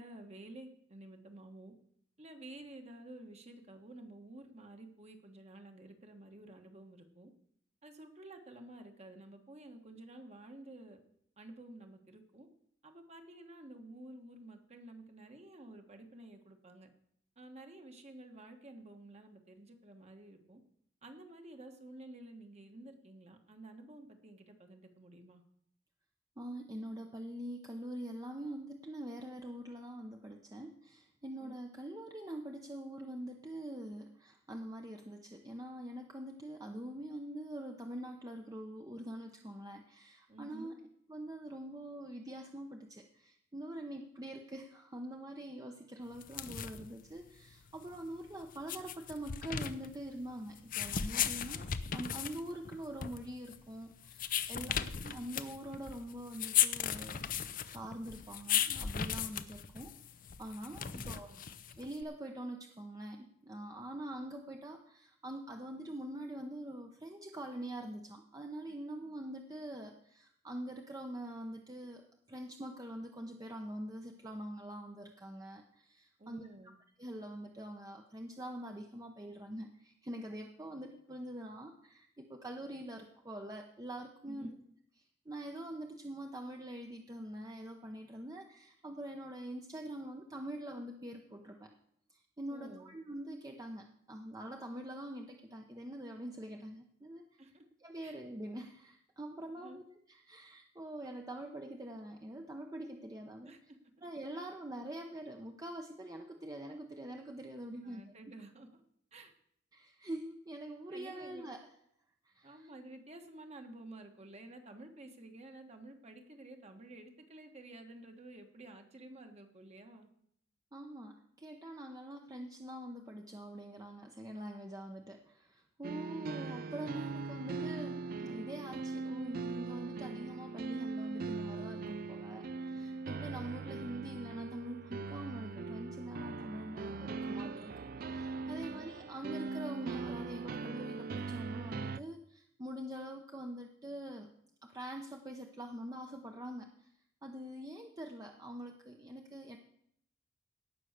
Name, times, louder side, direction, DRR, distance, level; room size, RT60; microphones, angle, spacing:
voice 1, 0.0-1.7 2.2-7.3 7.8-11.0 11.4-12.5 12.8-16.9 17.4-20.6 21.0-25.4 31.4-31.6 40.3-40.7 54.5-54.9 60.9-61.4 76.2-76.7 84.3-84.6 92.5-92.9 97.4-97.6 98.0-98.2 99.6-99.8 103.4-103.8 107.8-108.8 109.1-109.3 110.9-111.5 112.4-120.1 138.4-138.9, right 2 dB, 35° right, 5 dB, 1.4 m, -52 dB
voice 2, 26.4-40.8 41.1-54.7 55.0-59.9 60.4-61.3 61.8-72.0 72.3-76.5 77.0-84.5 85.3-91.7 92.1-97.3 97.8-103.6 104.0-108.0 109.7-111.7 112.2-112.7 120.7-144.3 144.6-146.9 147.2-149.6, right 1 dB, 20° right, 3 dB, 0.8 m, -44 dB
sound 1, 46.1-62.0, left 9 dB, 50° left, 0.6 m, -37 dB
sound 2, 125.8-142.0, right 4 dB, 55° right, 0.4 m, -40 dB
17.5 x 6.2 x 6.7 m, 0.70 s
head